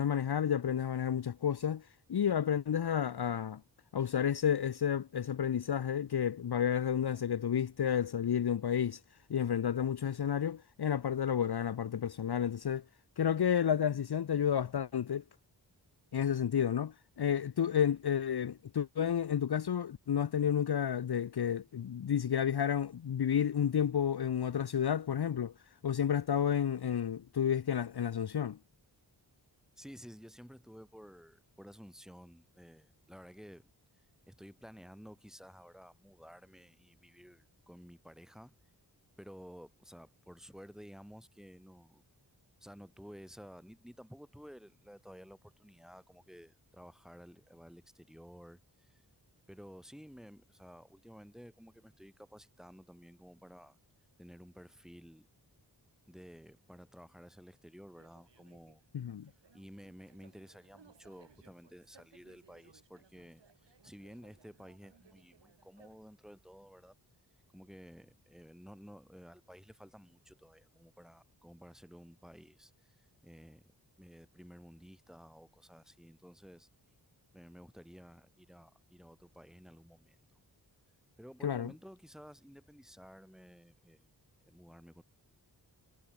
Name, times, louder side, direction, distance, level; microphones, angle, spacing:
voice 1, 0.0-3.6 3.9-9.0 9.3-12.8 13.2-15.2 16.1-25.5 25.8-28.6 58.9-59.3 81.4-81.7, left 8 dB, 65° left, 0.8 m, -31 dB
voice 2, 29.8-33.7 34.3-38.6 39.2-42.0 42.6-49.0 49.5-53.8 54.2-55.3 56.1-58.9 59.5-67.0 67.5-73.6 74.0-76.7 77.3-80.4 81.2-84.1 84.4-85.0, equal, ahead, 4.3 m, -53 dB
sound 1, 58.0-66.0, right 5 dB, 85° right, 7.8 m, -65 dB
wide cardioid pair, 75°, 42 cm